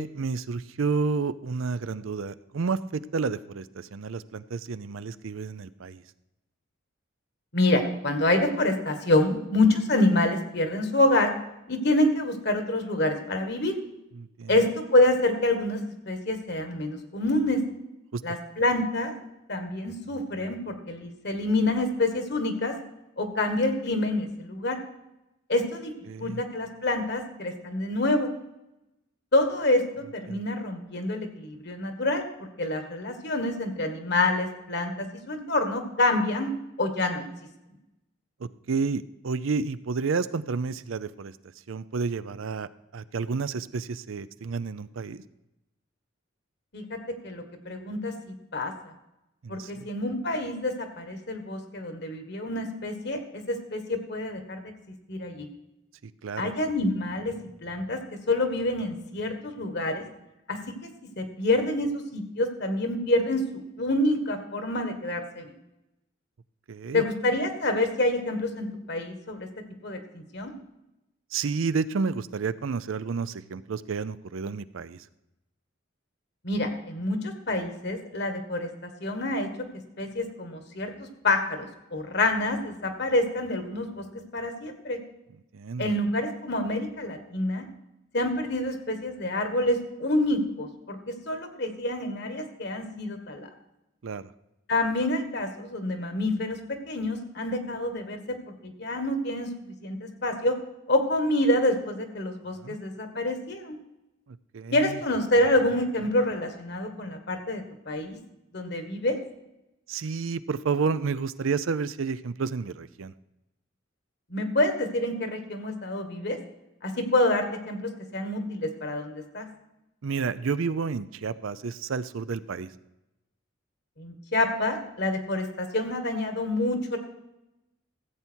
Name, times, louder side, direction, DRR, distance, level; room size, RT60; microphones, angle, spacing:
voice 1, 0.0-6.0 14.2-14.6 18.1-18.2 26.1-26.4 30.3-30.4 38.4-41.3 41.7-45.2 49.4-49.9 56.0-56.5 66.7-67.0 71.3-75.0 85.5-85.9 94.0-94.2 102.5-102.8 104.3-105.0 109.9-113.1 120.0-122.7, right 5 dB, 75° right, 15 dB, 0.5 m, -30 dB
voice 2, 7.5-11.3 11.7-13.7 14.5-14.6 14.9-15.8 16.1-17.6 18.2-19.1 19.5-22.7 23.2-24.8 25.5-25.9 26.2-28.3 29.3-36.5 36.8-37.2 46.7-47.0 47.2-48.1 48.5-48.7 49.5-54.6 55.1-55.5 56.4-57.3 57.6-58.0 58.3-60.1 60.5-60.9 61.2-63.4 63.8-65.5 66.9-69.4 69.8-70.5 76.4-78.7 79.0-79.5 80.0-84.0 84.3-85.0 85.8-87.6 88.1-91.0 91.3-93.5 94.7-96.6 96.9-98.2 98.6-99.5 99.8-100.5 100.9-103.8 104.7-108.2 108.5-109.2 114.3-116.4 116.8-119.4 124.0-127.0, left 1 dB, 55° left, 6 dB, 1.5 m, -27 dB
14.5 x 8.3 x 4.5 m, 0.92 s
head